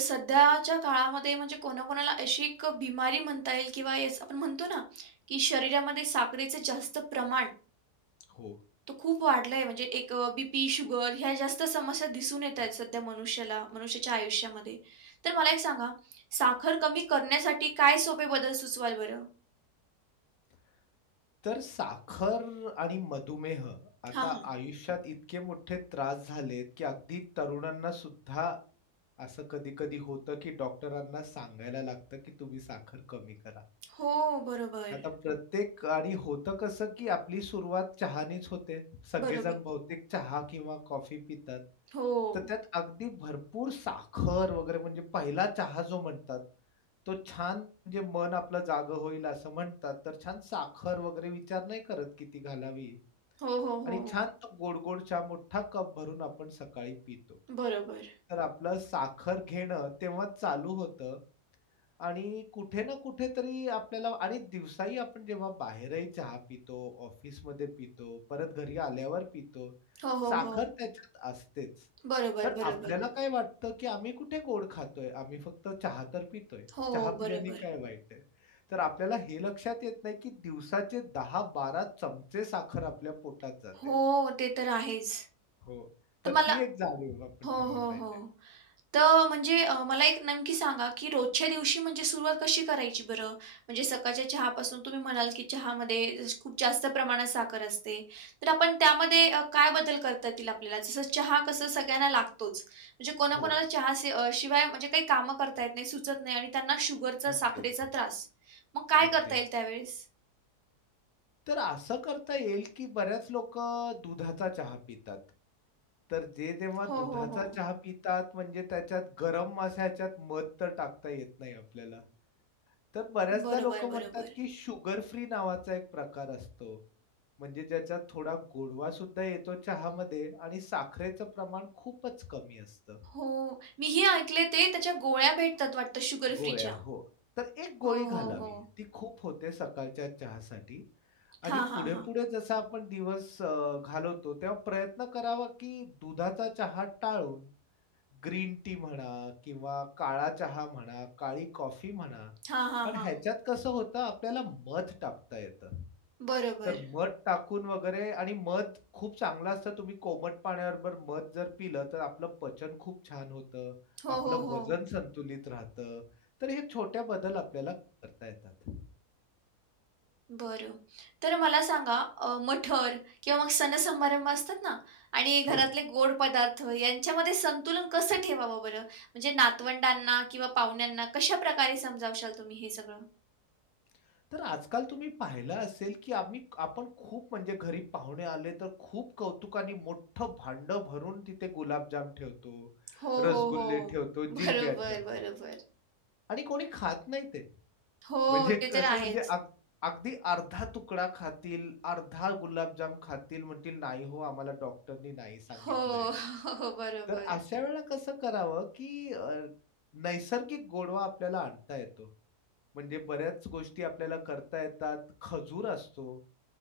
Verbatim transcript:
सध्याच्या काळामध्ये म्हणजे कोणाकोणाला अशी एक बिमारी म्हणता येईल किंवा येस आपण म्हणतो ना, की शरीरामध्ये साखरेचं जास्त प्रमाण हो. तो खूप वाढलाय म्हणजे एक अ, बीपी, शुगर ह्या जास्त समस्या दिसून येत आहेत सध्या मनुष्याला, मनुष्याच्या आयुष्यामध्ये. तर मला एक सांगा, साखर कमी करण्यासाठी काय सोपे बदल सुचवाल बरं? तर साखर आणि मधुमेह आता हां, आयुष्यात इतके मोठे त्रास झालेत, की अगदी तरुणांना सुद्धा असं कधी-कधी होतं, की डॉक्टरांना सांगायला लागतं, की तुम्ही साखर कमी करा. हो, बरोबर. आता प्रत्येक आणि होतं कसं, की आपली सुरुवात चहानीच होते. बरोबर. सगळेजण बहुतेक चहा किंवा कॉफी पितात. हो, तर त्यात अगदी भरपूर साखर वगैरे म्हणजे पहिला चहा जो म्हणतात, तो छान म्हणजे मन आपलं जागं होईल असं म्हणतात. तर छान साखर वगैरे विचार नाही करत किती घालावी हो, हो, आणि हो, हो. छान तो गोड-गोड चहा मोठा कप भरून आपण सकाळी पितो. बरोबर. तर आपलं साखर घेणं तेव्हा चालू होतं आणि कुठे ना कुठेतरी आपल्याला आणि दिवसाही आपण जेव्हा बाहेरही चहा पितो, ऑफिसमध्ये पितो, परत घरी आल्यावर पितो, हो, हो, साखर हो. त्याच्यात असतेच. बरोबर, तर बरोबर. आपल्याला काय वाटतं, की आम्ही कुठे गोड खातोय, आम्ही फक्त चहा तर पितोय. चहा हो, पिल्याने बरोबर. काय वाईट आहे? तर आपल्याला हे लक्षात येत नाही, की दिवसाचे दहा बारा चमचे साखर आपल्या पोटात जाते. हो, ते तर आहेच. हो. तर तर मला ही एक जाणीव आपण हो, ठेवली हो, पाहिजे. हो. तर म्हणजे अ, मला एक नेमकी सांगा, की रोजच्या दिवशी म्हणजे सुरुवात कशी करायची बरं? म्हणजे सकाळच्या चहापासून तुम्ही म्हणाल, की चहामध्ये जस- खूप जास्त प्रमाणात साखर असते. तर आपण त्यामध्ये अ, काय बदल करता येतील आपल्याला? जसं चहा कसं सगळ्यांना लागतोच. म्हणजे हो, कोणाकोणाला चहा सि अ, शिवाय म्हणजे काही कामं करता येत नाही, सुचत नाही आणि त्यांना शुगरचा, नक्कीच. साखरेचा त्रास. मग काय करता येईल अगदीच. त्यावेळेस? तर असं करता येईल, की बऱ्याच लोकं दुधाचा चहा पितात. तर जे जेव्हा हो, हो, हो. दुधाचा चहा पितात म्हणजे त्याच्यात गरम अशा ह्याच्यात मध तर टाकता येत नाही आपल्याला. तर बऱ्याचदा बरोबर, लोकं म्हणतात, बरोबर. की शुगर फ्री नावाचा एक प्रकार असतो. म्हणजे ज्याच्यात थोडा गोडवा सुद्धा येतो चहामध्ये आणि साखरेचं प्रमाण खूपच कमी असतं. हो. मीही ऐकले ते त्याच्या गोळ्या भेटतात वाटतं शुगर गोळ्या फ्रीच्या. हो. तर एक हो, गोळी हो, हो. घालावी. ती खूप होते सकाळच्या चहासाठी. आणि हां, हां, हां. पुढे-पुढे जसा आपण दिवस अ, घालवतो, तेव्हा प्रयत्न करावा, की दुधाचा चहा टाळून ग्रीन टी म्हणा किंवा काळा चहा म्हणा, काळी कॉफी म्हणा. हां, हां, कारण हां. ह्याच्यात कसं होतं, आपल्याला मध टाकता येतं. तर बरोबर. मध टाकून वगैरे आणि मध खूप चांगलं असतं. तुम्ही कोमट पाण्याबरोबर मध जर पिलं, तर आपलं पचन खूप छान होतं. हो, हो, आपलं हो. वजन संतुलित राहतं. तर हे छोट्या बदल आपल्याला करता येतात. बरं. तर मला सांगा अ, मठर किंवा मग सण-समारंभ असतात ना आणि हो. घरातले गोड पदार्थ यांच्यामध्ये संतुलन कसं ठेवावं बरं? म्हणजे नातवंडांना किंवा पाहुण्यांना कशाप्रकारे समजावशाल तुम्ही हे सगळं? तर आजकाल तुम्ही पाहिलं असेल, की आम्ही आपण खूप म्हणजे घरी पाहुणे आले, तर खूप कौतुकाने मोठं भांडं भरून तिथे गुलाबजाम ठेवतो, हो, हो, हो. रसगुल्ले ठेवतो, जिलब्या बरोबर, ठेवतो बरोबर. आणि कोणी खात नाही ते. हो, म्हणजे ते तर कसं म्हणजे आहेच. अग अगदी अर्धा तुकडा खातील, अर्धा गुलाबजाम खातील, म्हणतील, "नाही हो, आम्हाला डॉक्टरनी नाही हो, सांगितलंय." हो, तर बरोबर. अशा वेळेला कसं करावं, की अ, नैसर्गिक गोडवा आपल्याला आणता येतो. म्हणजे बऱ्याच गोष्टी आपल्याला करता येतात. खजूर असतो.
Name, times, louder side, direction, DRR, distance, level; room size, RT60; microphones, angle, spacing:
voice 1, 0.0-7.5 9.0-15.9 16.3-19.3 24.1-24.4 33.9-35.0 39.2-39.4 41.9-42.4 53.4-54.1 57.5-58.1 70.0-70.6 72.0-72.9 76.7-77.6 83.8-85.3 86.2-86.6 87.4-88.6 88.9-110.0 116.9-117.5 123.4-124.1 133.1-136.8 137.8-138.6 141.4-142.0 152.4-153.1 156.2-156.8 164.0-164.7 170.3-183.0 193.0-193.9 194.3-195.6 198.0-199.2 205.5-207.3, right 5 dB, 70° right, 6 dB, 1.2 m, -30 dB
voice 2, 21.4-28.6 29.2-32.8 33.1-33.3 34.9-41.6 42.5-46.4 47.1-53.0 53.8-57.2 58.3-61.2 62.0-66.4 66.7-69.7 70.2-71.7 72.4-78.2 78.5-83.9 85.6-85.9 86.2-88.0 103.4-103.5 107.3-107.6 109.0-109.1 111.5-114.8 115.1-115.2 116.1-122.0 122.9-126.8 127.4-133.0 136.4-137.0 137.4-140.8 141.4-147.5 148.2-152.3 152.8-155.8 156.6-163.7 164.1-166.0 166.4-167.7 168.2-168.8 175.5-175.6 184.3-195.2 196.3-197.4 198.3-199.5 199.8-206.1 207.1-209.5 209.9-212.1 212.7-216.2, left 6 dB, 70° left, 8 dB, 1.0 m, -36 dB
3.8 x 3.1 x 3.7 m, 0.35 s
omnidirectional pair, 1.7 m